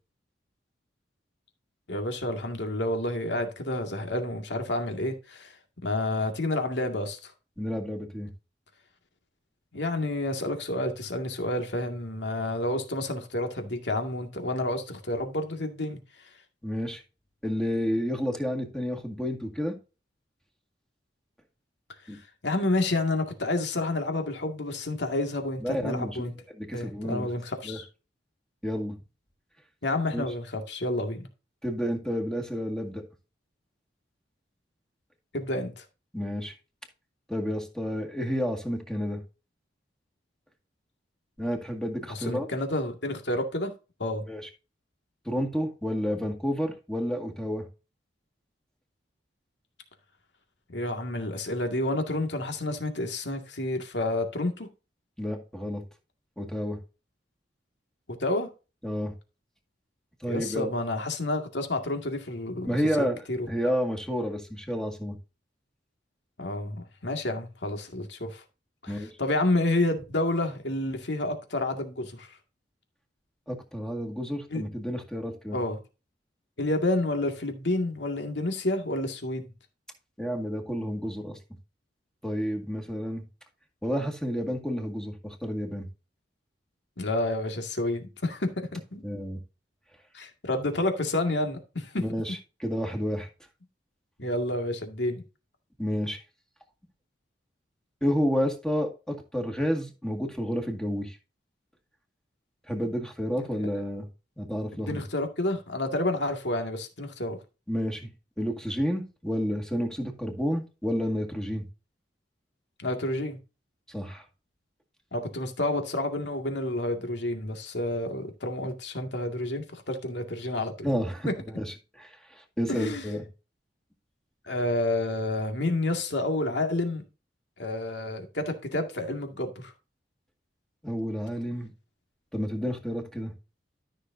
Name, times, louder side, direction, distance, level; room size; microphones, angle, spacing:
voice 1, 1.9-5.5 5.8-7.3 9.7-16.0 22.4-26.3 26.7-27.8 29.8-31.3 35.3-35.8 42.1-43.7 44.0-44.2 50.7-54.7 58.2-58.5 60.3-63.4 66.4-68.4 68.8-72.4 74.5-74.6 75.5-75.8 76.6-79.5 87.0-89.0 90.1-92.0 94.2-95.2 104.7-107.4 112.8-113.4 115.1-120.9 122.7-123.0 124.4-127.0 127.6-129.7, left 2 dB, 75° left, 2.1 m, -29 dB
voice 2, 7.6-8.3 16.6-17.0 17.4-19.8 22.1-22.2 25.6-26.2 26.5-27.3 27.6-27.8 28.6-29.0 30.1-30.3 31.6-33.0 36.1-36.5 37.3-39.2 41.4-42.5 44.3-44.4 45.3-47.7 55.2-55.8 56.4-56.8 58.8-59.1 60.2-60.7 62.6-63.2 63.5-65.2 68.9-69.1 73.5-75.6 80.2-81.4 82.2-83.2 83.8-85.9 89.0-89.4 92.0-93.3 95.8-96.2 98.0-101.2 102.7-104.1 104.4-105.0 107.7-108.1 108.4-111.7 113.9-114.2 120.8-121.3 121.6-123.3 130.8-131.7 132.3-133.3, equal, 5° left, 1.9 m, -30 dB
13.0 x 6.4 x 2.7 m
head